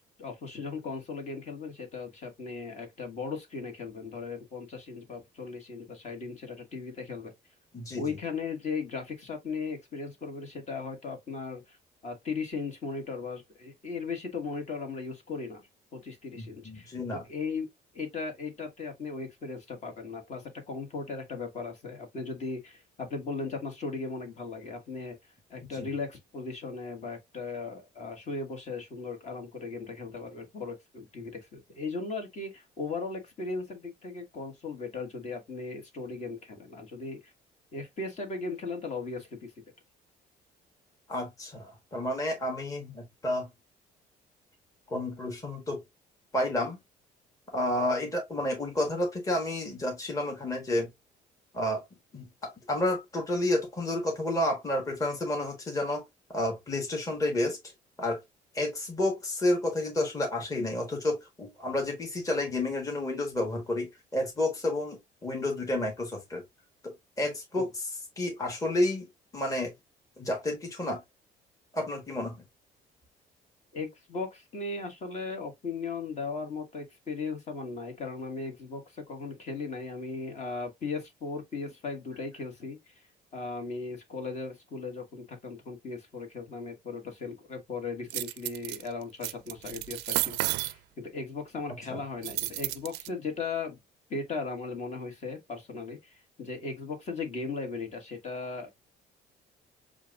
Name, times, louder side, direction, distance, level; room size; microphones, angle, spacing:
voice 1, 0.2-7.3 7.9-11.8 12.0-15.6 15.9-17.7 17.9-25.2 25.5-37.3 37.7-39.5 67.6-67.7 73.7-83.1 83.3-93.8 94.1-98.7, left 4 dB, 45° left, 1.7 m, -37 dB
voice 2, 16.3-17.2 25.8-25.9 41.1-43.5 44.9-45.8 46.3-46.8 47.5-50.9 51.5-51.8 52.1-56.0 56.3-57.6 58.0-58.2 58.5-66.4 66.8-67.9 68.2-69.1 69.3-69.7 70.2-71.0 71.7-72.4 91.9-92.0, left 1 dB, 20° left, 1.3 m, -30 dB
sound 1, 88.1-88.8 89.2-90.7 92.2-93.1, right 17 dB, 90° right, 0.4 m, -31 dB
7.1 x 2.5 x 2.4 m
cardioid pair, 110°, 17 cm